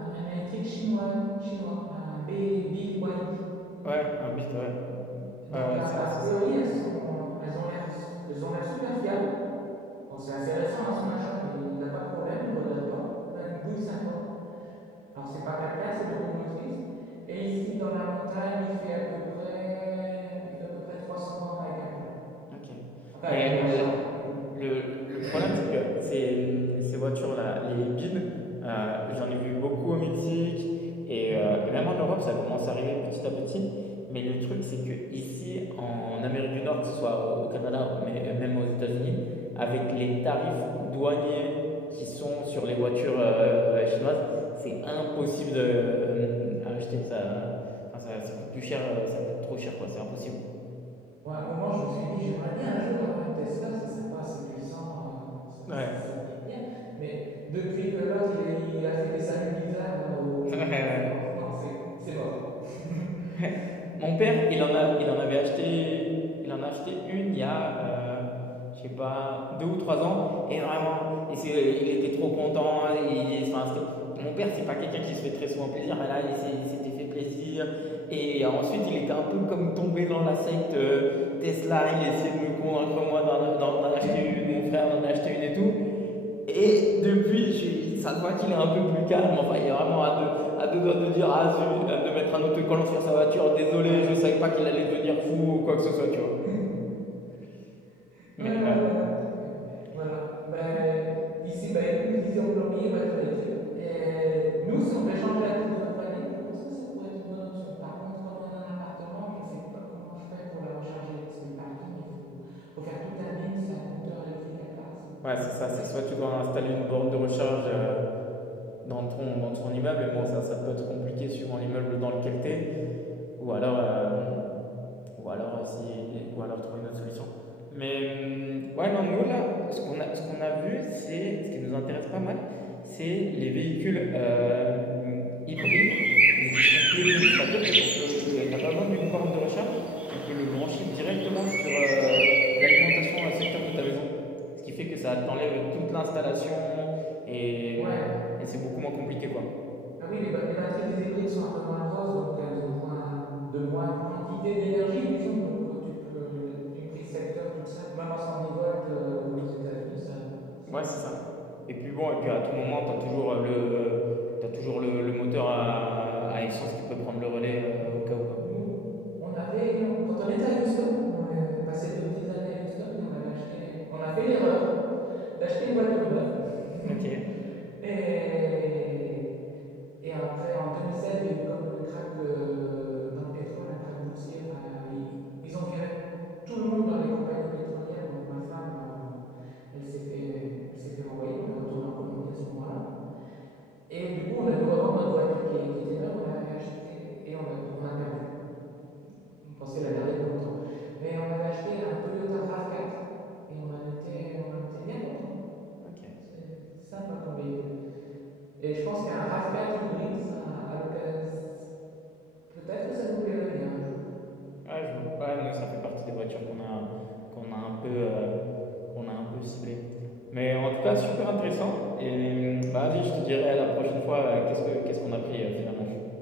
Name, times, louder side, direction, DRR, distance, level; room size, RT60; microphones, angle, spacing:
voice 1, 0.0-3.4 5.4-9.4 10.1-14.3 15.1-16.8 17.3-22.1 23.1-23.9 24.3-24.5 25.1-25.5 31.3-31.5 51.2-60.7 61.1-61.7 62.0-63.6 84.0-84.3 93.9-94.1 96.5-96.6 98.1-99.0 99.4-115.5 118.5-118.6 137.1-137.3 147.7-148.1 150.0-160.4 160.8-161.2 168.4-168.7 169.2-174.7 175.0-177.5 177.8-179.3 180.0-185.2 185.4-186.0 186.5-192.8 193.2-193.4 193.9-198.4 199.0-203.0 203.5-205.3 206.3-206.7 206.9-207.8 208.6-211.3 212.5-214.0, right 1 dB, 55° right, -5 dB, 1.3 m, -31 dB
voice 2, 3.8-6.1 22.5-22.9 23.3-23.9 24.5-41.6 41.9-47.6 47.9-50.5 55.7-56.1 60.5-61.2 63.4-68.4 68.8-86.1 86.5-96.5 98.4-98.8 115.2-118.2 118.8-122.8 123.4-124.6 125.2-127.3 127.7-144.2 144.6-148.1 148.4-149.6 160.7-161.2 161.7-164.1 164.4-168.5 176.8-177.3 199.8-200.0 205.8-206.2 214.6-216.9 217.3-218.4 219.0-219.9 220.3-226.0, left 1 dB, 10° left, 0 dB, 0.9 m, -28 dB
sound 1, 135.6-138.8 139.0-139.2 140.0-143.9, right 2 dB, 5° right, 0.4 m, -24 dB
7.1 x 5.3 x 3.7 m, 2.9 s
cardioid pair, 110°, 17 cm